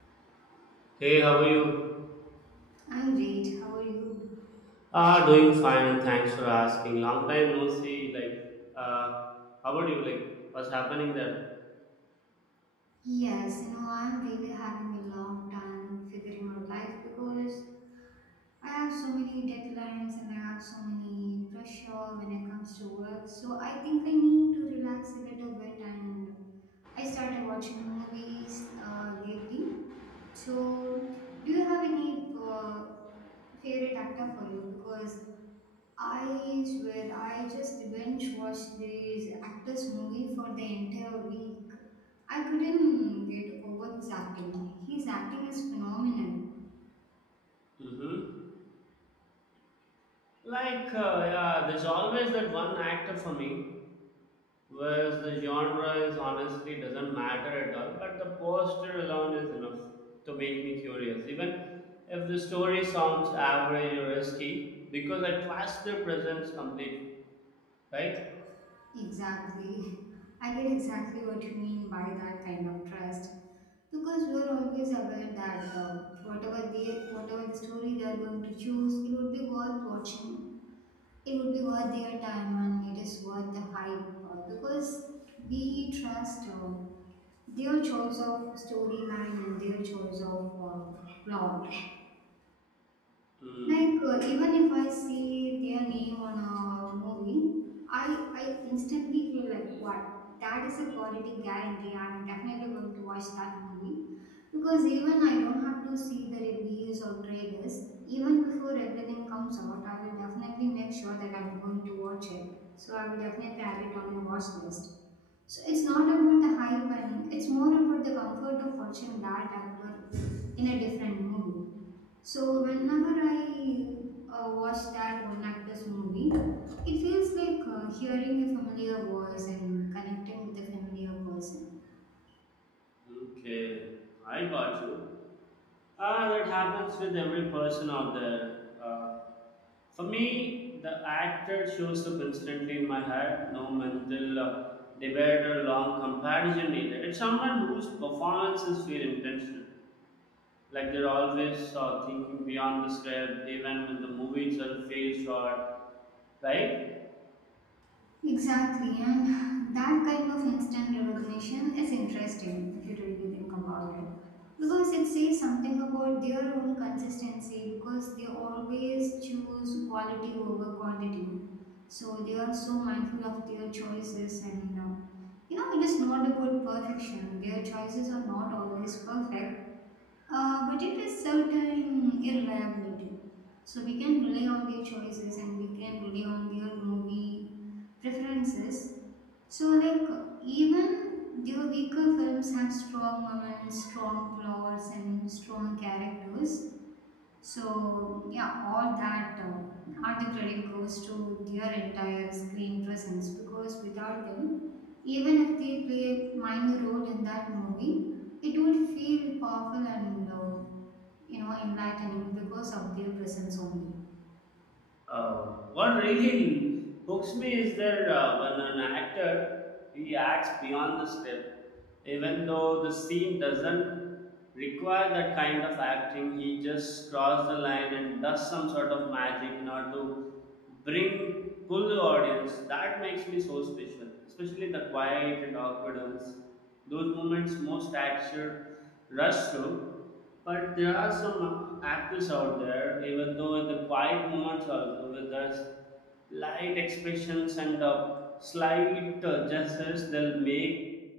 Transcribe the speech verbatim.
Hey, how are you? I'm great. How are you? Ah, doing fine. Thanks for asking. Long time no see. Like, uh, how about you? Like, what's happening there? Yes, you know, I'm really having a long time figuring out life because I have so many deadlines and I have so many pressure when it comes to work. So I think I need to relax a little bit and I started watching movies uh, lately. So, do you have any uh, favorite actor for you? Because I swear I just binge watched this actor's movie for the entire week. I couldn't get over his acting. His acting is phenomenal. Mm-hmm. Like, uh, yeah, there's always that one actor for me, whereas the genre is honestly doesn't matter at all. But the poster alone is enough to make me curious, even if the story sounds average or risky, because I trust their presence completely. Right? Exactly. I get exactly what you mean by that kind of trust because we're always aware that uh, whatever they whatever the story they are going to choose, it would be worth watching. It would be worth their time and it is worth the hype uh, because we trust uh, their choice of storyline and their choice of uh, plot. Mm. Like uh, even if I see their name on a movie, I I instantly feel like what that is a quality guarantee. I'm definitely going to watch that movie because even I don't have to see the reviews or trailers. Even before everything comes out, I will definitely make sure that I'm going to watch it. So I will definitely add it on my watch list. So it's not about the hype and it's more about the comfort of watching that actor in a different movie. So whenever I uh, watch that one actor's movie, it feels like uh, hearing a familiar voice and connecting with a familiar person. Okay, I got you. Ah, that happens with every person out there. Uh, for me, the actor shows up instantly in my head. No mental uh, debate or long comparison needed. It's someone whose performances feel intentional. Like they're always uh, thinking beyond the script, even when the movie itself feels short. Right? Exactly, and that kind of instant recognition is interesting if you really think about it. Because it says something about their own consistency because they always choose quality over quantity. So they are so mindful of their choices, and uh, you know, it is not about perfection. Their choices are not always perfect, uh, but it is certain irreliability. So we can rely on their choices and we can rely on their movie preferences. So like even their weaker films have strong moments, strong plots, and strong characters. So yeah, all that uh, all the credit goes to their entire screen presence because without them, even if they play a minor role in that movie, it would feel powerful and uh, you know enlightening because of their presence only. Uh, what really hooks me is that uh, when an actor he acts beyond the script, even though the scene doesn't require that kind of acting, he just crosses the line and does some sort of magic in order to bring pull the audience. That makes me so special, especially the quiet and awkward ones. Those moments most actors rush through, but there are some actors out there, even though in the quiet moments also, with there's light expressions and uh, slight uh, gestures, they'll make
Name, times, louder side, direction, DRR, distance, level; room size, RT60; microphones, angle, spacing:
voice 1, 1.0-1.8 4.9-8.3 8.7-9.1 9.6-10.2 10.5-11.3 26.9-27.0 27.8-29.0 30.1-30.5 31.3-31.5 33.1-33.2 47.8-48.2 50.4-53.6 54.7-59.7 60.3-61.5 62.1-64.6 64.9-66.9 67.9-68.1 93.4-93.8 133.1-133.9 134.2-135.0 136.0-138.5 138.8-139.1 140.0-144.5 144.9-149.6 150.7-155.6 156.4-156.7 215.1-216.6 217.1-219.4 219.9-221.4 222.0-223.9 224.5-230.1 230.7-231.3 231.7-234.1 234.4-236.2 236.9-238.5 239.1-239.8 240.5-245.6 246.3-248.0 248.4-250.7, equal, 5° left, -2 dB, 0.3 m, -30 dB
voice 2, 2.9-4.3 13.0-17.6 18.6-26.3 27.0-29.7 30.4-31.1 31.4-32.9 33.6-35.1 36.0-41.8 42.3-46.3 68.8-69.9 70.4-73.2 73.9-80.4 81.3-84.9 85.4-86.8 87.5-91.9 93.6-97.5 97.9-100.0 100.4-104.0 104.5-107.8 108.0-112.4 112.8-114.8 115.5-121.6 122.2-131.7 158.2-164.1 164.6-171.4 171.9-174.9 175.5-179.5 180.3-183.1 183.7-187.4 188.0-188.9 189.5-196.6 197.4-204.5 205.0-208.0 208.4-210.7 211.3-213.9, right 1 dB, 65° right, 2 dB, 0.4 m, -32 dB
3.1 x 2.2 x 2.9 m, 1.3 s
head